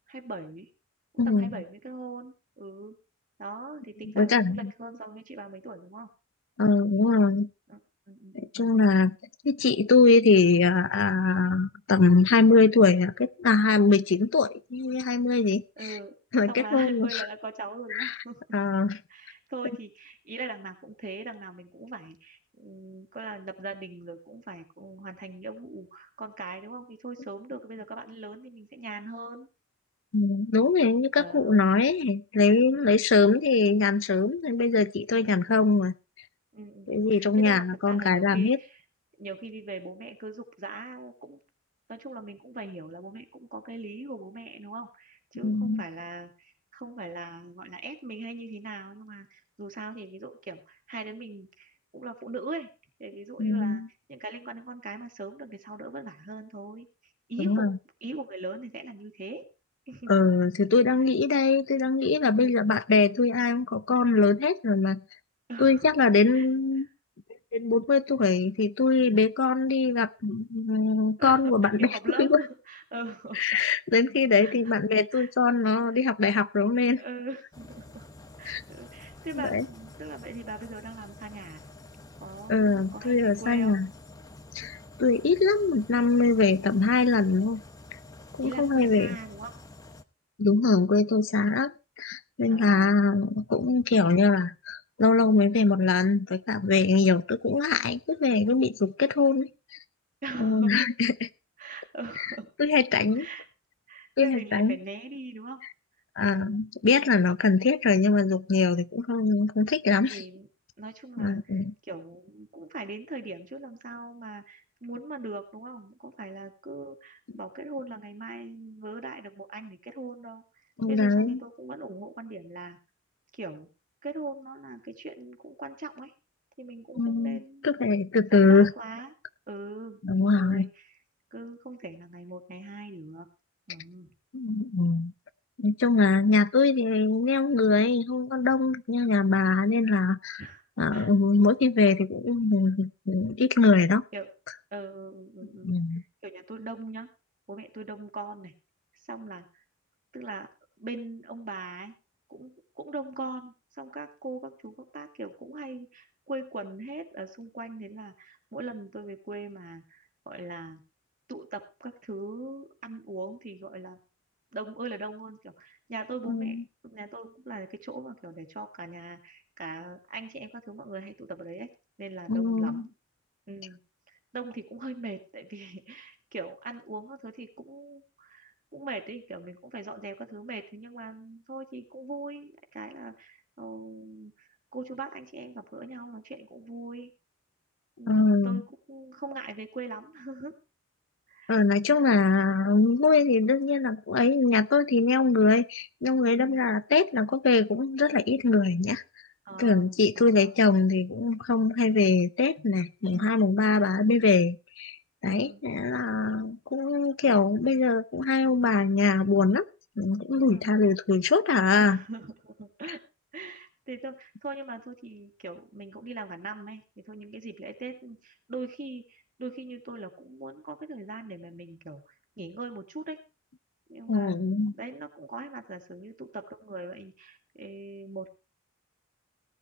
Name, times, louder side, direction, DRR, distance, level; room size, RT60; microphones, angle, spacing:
voice 1, 0.1-0.7 1.2-3.0 3.4-6.1 7.7-7.8 8.1-8.7 15.8-16.1 16.5-18.6 19.1-29.5 31.2-31.7 32.8-33.3 35.1-35.7 36.5-38.7 39.2-41.4 41.9-52.7 53.0-53.8 54.1-56.9 57.3-57.7 58.0-59.4 59.9-60.1 62.4-62.6 65.5-65.9 66.3-66.5 71.2-73.6 74.4-74.8 75.1-75.3 77.0-78.0 78.4-81.6 82.2-83.8 88.4-89.5 92.5-93.0 97.0-97.3 100.2-100.9 101.6-102.5 103.2-103.4 103.9-105.6 106.2-106.6 110.1-110.5 110.8-120.4 120.9-122.8 123.3-123.7 124.0-126.1 126.6-127.7 128.3-129.1 129.5-130.7 131.3-133.3 133.7-134.1 140.4-140.6 140.9-141.1 144.1-144.3 144.7-145.8 146.2-147.1 147.5-148.5 149.1-149.5 150.1-150.5 150.8-151.9 152.3-160.8 161.3-164.0 164.5-166.6 166.8-171.7 172.0-172.9 173.5-173.8 174.3-187.1 188.0-188.6 188.9-190.5 191.3-191.6 196.4-196.6 199.5-200.5 203.1-204.1 205.3-205.6 210.5-210.8 211.8-213.0 213.3-223.2 223.9-228.3, right 3 dB, 45° right, 6 dB, 2.1 m, -40 dB
voice 2, 1.2-1.6 4.2-4.7 6.6-7.5 8.3-9.2 9.4-15.6 16.3-17.3 17.9-18.1 18.5-19.0 30.1-35.9 36.9-38.6 45.4-45.8 53.4-53.9 57.4-57.8 60.1-65.0 65.6-66.9 67.5-72.4 73.4-77.0 78.5-78.6 79.3-79.7 82.5-83.9 84.5-87.6 88.4-89.2 90.4-99.5 100.4-101.3 102.2-102.3 102.6-103.3 104.2-104.8 106.2-110.2 111.2-111.7 120.8-121.4 127.0-128.7 130.0-130.7 134.3-135.1 135.6-140.4 140.8-144.0 145.6-146.0 166.3-166.6 172.3-172.8 188.1-188.6 191.5-199.0 199.6-205.0 205.2-209.6 210.0-212.0 224.1-224.7, left 4 dB, 80° left, 17 dB, 0.6 m, -23 dB
sound 1, 77.5-90.0, left 2 dB, 20° left, 0.9 m, -48 dB
18.5 x 11.0 x 3.3 m, 0.30 s
head